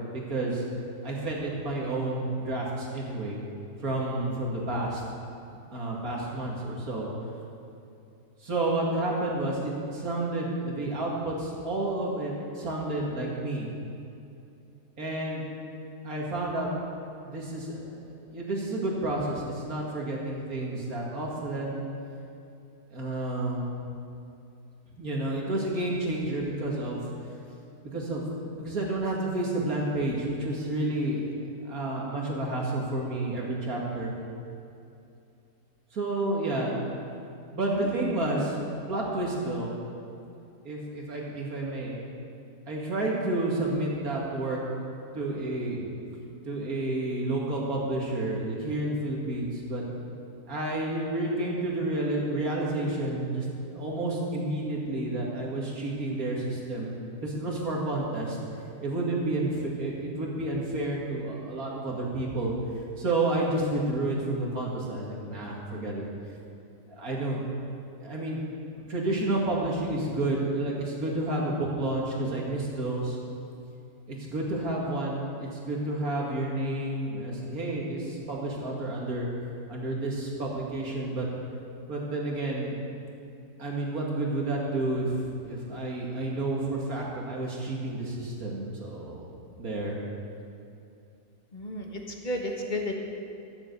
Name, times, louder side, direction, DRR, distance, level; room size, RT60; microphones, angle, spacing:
voice 1, 0.1-0.6 1.0-3.4 3.8-5.0 5.7-7.1 8.4-13.7 15.0-15.4 16.0-16.7 17.2-21.8 22.9-23.7 25.0-27.0 27.8-34.1 35.9-36.8 37.5-38.6 38.9-39.8 40.6-42.0 42.7-44.6 45.1-45.9 46.5-49.8 50.5-56.9 57.2-58.4 58.8-62.5 63.0-66.0 67.0-67.4 68.0-68.4 68.8-73.2 74.1-79.3 79.7-81.3 81.9-82.8 83.6-89.2 89.6-90.0, right 2 dB, 65° right, -3 dB, 2.5 m, -30 dB
voice 2, 37.7-38.1 91.5-92.9, left 1 dB, 30° left, 2 dB, 1.4 m, -33 dB
13.0 x 7.4 x 8.1 m, 2.6 s
omnidirectional pair, 1.7 m